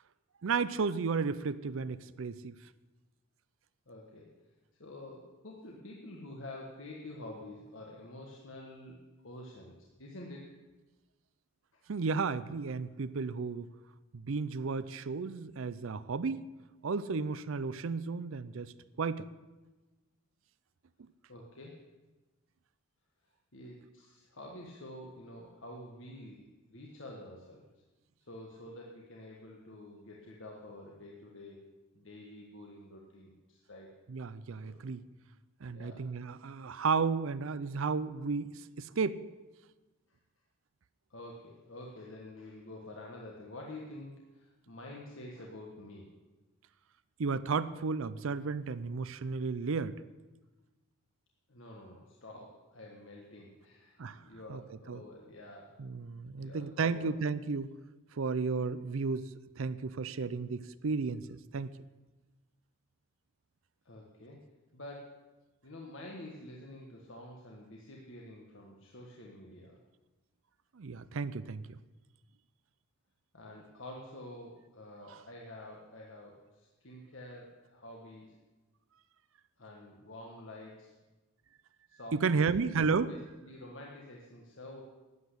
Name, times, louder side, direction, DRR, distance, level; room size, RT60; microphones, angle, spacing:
voice 1, 0.4-2.6 11.9-13.7 14.1-16.4 16.8-19.2 34.1-35.0 35.6-39.2 47.2-50.0 54.0-54.2 54.5-54.6 54.9-55.0 55.8-57.7 58.1-61.7 70.7-71.6 75.1-75.2 82.1-83.1, right 4 dB, 70° right, 15 dB, 0.5 m, -33 dB
voice 2, 3.9-4.3 4.8-10.5 11.7-11.9 21.3-21.8 23.5-27.7 28.3-31.6 31.9-33.9 34.6-34.8 35.6-36.1 41.1-46.1 51.5-54.0 54.3-55.8 56.4-57.2 63.8-64.4 64.7-65.3 65.6-69.8 73.3-78.4 79.6-80.9 81.9-82.5 83.1-84.8, left 1 dB, 65° left, -1 dB, 1.6 m, -48 dB
12.5 x 8.3 x 8.0 m, 1.2 s
head